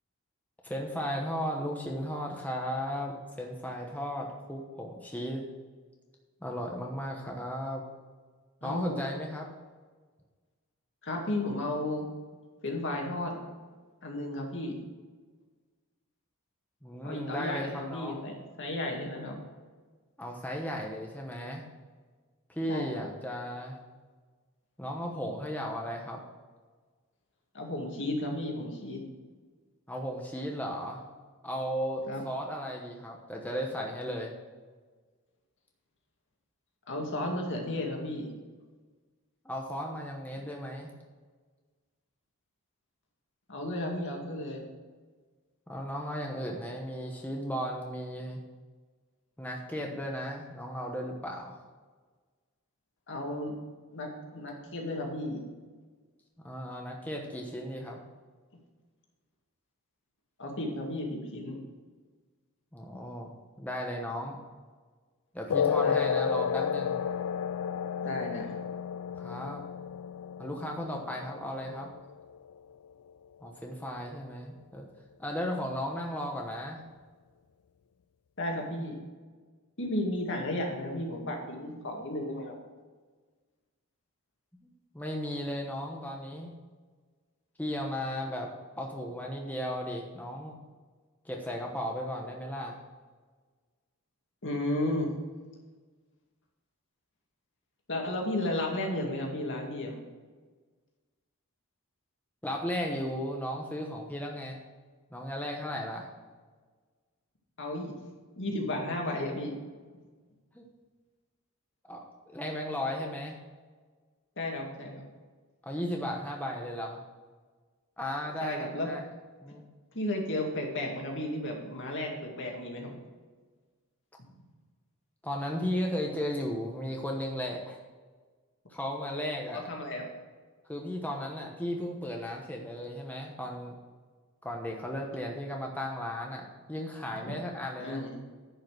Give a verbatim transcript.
เฟรนช์ฟรายทอดลูกชิ้นทอดครับเฟรนช์ฟรายทอดคลุกผงชีสอร่อยมากๆครับน้องสนใจไหมครับครับพี่ผมเอาเฟรนช์ฟรายทอดอันหนึงครับพี่อืเอามได้อีกเตาใหญ่เลยครับพี่เลยครับน้องไซส์ไซส์ใหญ่เลยนะครับเอาไซส์ใหญ่เลยใช่ไหมพี่ใช่ครับอยากจะน้องเอาผงเขย่าอะไรครับเอาผงชีสครับพี่ผงชีสเอาผงชีสเหรอเอาครับซอสอะไรดีครับแต่จะได้ใส่ให้เลยเอาซอสมะเขือเทศครับพี่เอาซอสมายองเนสด้วยไหมเอาด้วยครับพี่เอาด้วยเลยเอาน้องเอาอย่างอื่นไหมมีชีสบอลมีนักเก็ตด้วยนะน้องเอาด้วยหรือเปล่า เอานักนักเก็ตด้วยครับพี่อ่านักเก็ตกี่ชิ้นดีครับเอาสิบครับพี่สิบชิ้นอ๋อได้เลยน้องเดี๋ยวพี่ทอดให้นะรอแป๊บหนึ่งได้ได้ครับลูกค้าคนต่อไปครับเอาอะไรครับอ๋อเฟรนช์ฟรายใช่ไหมเอออ่าเดี๋ยวของน้องนั่งรอก่อนนะได้ครับพี่พี่มีมีถังขยะไหมครับพี่ผมฝากทิ้งของนิดนึงได้ไหมครับไม่มีเลยน้องตอนนี้พี่เอามาแบบเอาถุงมานิดเดียวดิน้องเก็บใส่กระเป๋าไปก่อนได้ไหมล่ะอืมแล้วแล้วพี่รับแลกเงินไหมครับพี่ร้านพี่อะรับแลกอยู่น้องซื้อของพี่แล้วไงน้องจะแลกเท่าไหร่ล่ะ เอายี่สิบบาทห้าใบครับพี่เอาแลกแบงค์ร้อยใช่ไหมได้ครับใช่ครับเอายี่สิบบาทห้าใบเลยเหรออ่าได้ใช่ครับแล้วได้อืมพี่เคยเจอแปลกๆไหมครับพี่ที่แบบม้าแรกแปลกๆมีไหมครับตอนนั้นพี่ก็เคยเจออยู่มีคนหนึ่งแหละเขามาแลกอ่ะเขาทำอะไรครับคือพี่ตอนนั้นอ่ะพี่เพิ่งเปิดร้านเสร็จเลยใช่ไหมตอนก่อนเด็กเขาเลิกเรียนพี่ก็มาตั้งร้านอ่ะยังขายไม่ได้สักอันเลยนะอืม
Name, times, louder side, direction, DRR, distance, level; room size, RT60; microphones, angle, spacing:
voice 1, 0.6-5.4 6.4-7.8 8.6-9.5 16.8-18.3 20.2-21.6 22.5-23.8 24.8-26.2 29.9-31.0 31.4-34.3 39.4-40.9 45.7-48.4 49.4-51.6 56.4-58.0 62.7-63.3 63.6-64.4 65.3-67.0 69.2-69.6 70.4-71.9 73.4-74.9 75.2-76.8 84.6-84.7 84.9-86.5 87.6-88.5 88.8-90.5 91.2-92.8 102.4-104.6 105.1-106.1 110.5-110.6 111.8-113.4 115.6-117.0 118.0-119.0 119.4-119.6 125.2-127.8 128.7-129.7 130.7-133.7 134.4-138.0, equal, 5° left, 0 dB, 1.1 m, -35 dB
voice 2, 8.6-9.1 11.0-12.1 12.6-13.4 14.0-14.8 17.0-19.4 22.7-23.1 27.5-29.0 32.1-32.2 36.9-38.3 43.5-44.6 53.1-53.5 53.9-55.4 60.4-61.6 65.8-66.0 68.0-68.6 78.4-79.0 79.8-82.5 94.4-95.1 97.9-100.0 107.6-107.9 108.4-109.6 114.4-115.0 118.4-118.9 119.9-123.0 129.5-130.1 137.2-137.3 137.8-138.2, left 1 dB, 55° left, 0 dB, 2.2 m, -33 dB
sound 1, 65.5-72.5, left 7 dB, 80° left, 0.4 m, -31 dB
10.5 x 5.7 x 6.4 m, 1.4 s
head